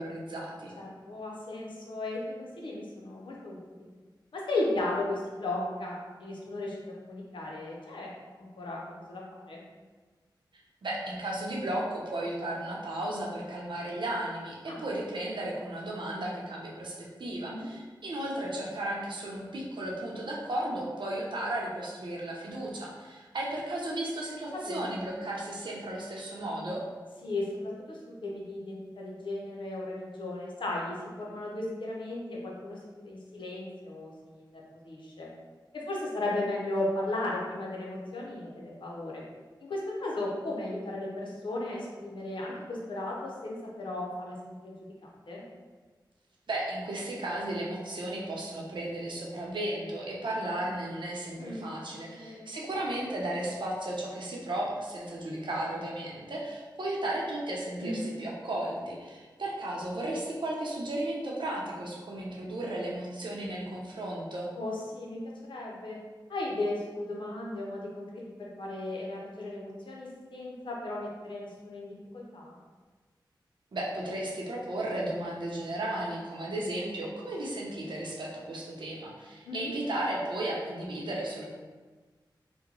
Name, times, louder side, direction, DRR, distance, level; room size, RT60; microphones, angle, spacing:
voice 1, 0.0-0.7 10.8-26.8 46.5-64.5 73.7-81.4, right 1 dB, 75° right, -3 dB, 0.7 m, -34 dB
voice 2, 0.7-3.9 4.3-8.1 8.4-8.8 9.1-9.2 9.5-9.6 14.7-14.8 17.5-17.7 24.5-24.9 27.2-35.3 35.7-39.2 39.7-44.7 45.3-45.4 51.4-51.7 52.1-52.5 57.8-58.1 64.5-65.2 65.5-66.0 66.3-72.6 79.4-79.8, left 2 dB, 85° left, -3 dB, 0.7 m, -35 dB
2.9 x 2.2 x 3.7 m, 1.4 s
cardioid pair, 50°, 8 cm